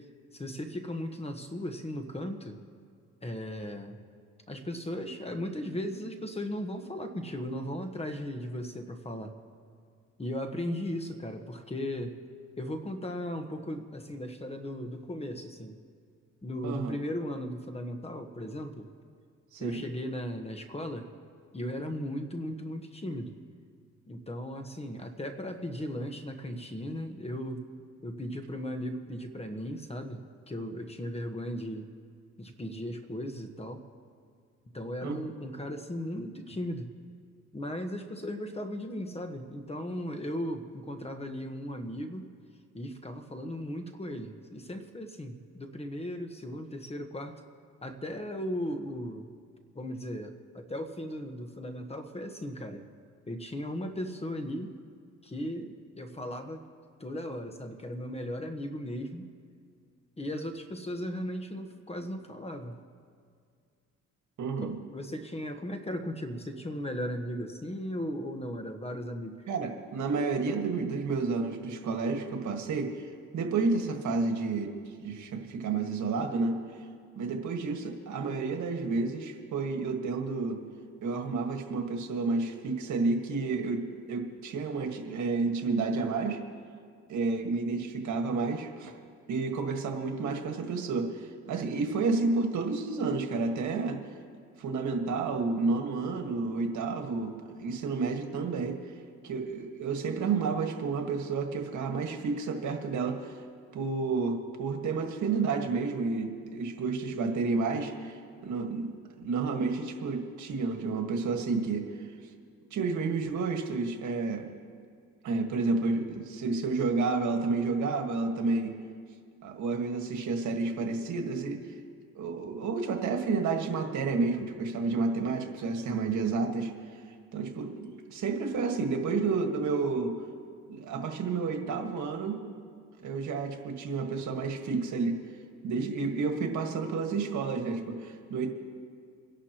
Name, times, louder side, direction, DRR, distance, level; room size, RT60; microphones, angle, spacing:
voice 1, 0.3-2.6 3.2-4.0 4.5-9.3 10.2-12.1 12.6-15.8 16.4-18.9 19.6-21.1 21.5-23.4 24.1-27.6 28.0-31.9 32.4-33.8 34.7-36.9 37.5-42.3 42.7-47.4 47.8-49.3 49.7-52.9 53.3-54.7 55.2-56.7 57.0-59.3 60.2-62.8 64.6-69.5, equal, 20° left, 6 dB, 1.2 m, -37 dB
voice 2, 16.6-16.9 19.5-19.8 35.0-35.2 64.4-64.8 69.5-74.7 75.0-76.6 77.1-80.6 81.0-86.4 87.1-88.9 89.3-94.0 94.6-98.8 99.2-103.4 103.7-108.1 108.4-111.8 112.7-114.5 115.2-118.7 119.4-121.6 122.1-126.7 127.3-130.1 130.7-132.4 133.0-135.2 135.6-138.5, right 4 dB, 75° right, 4 dB, 1.7 m, -30 dB
27.0 x 11.0 x 3.0 m, 2.2 s
cardioid pair, 90°, 30 cm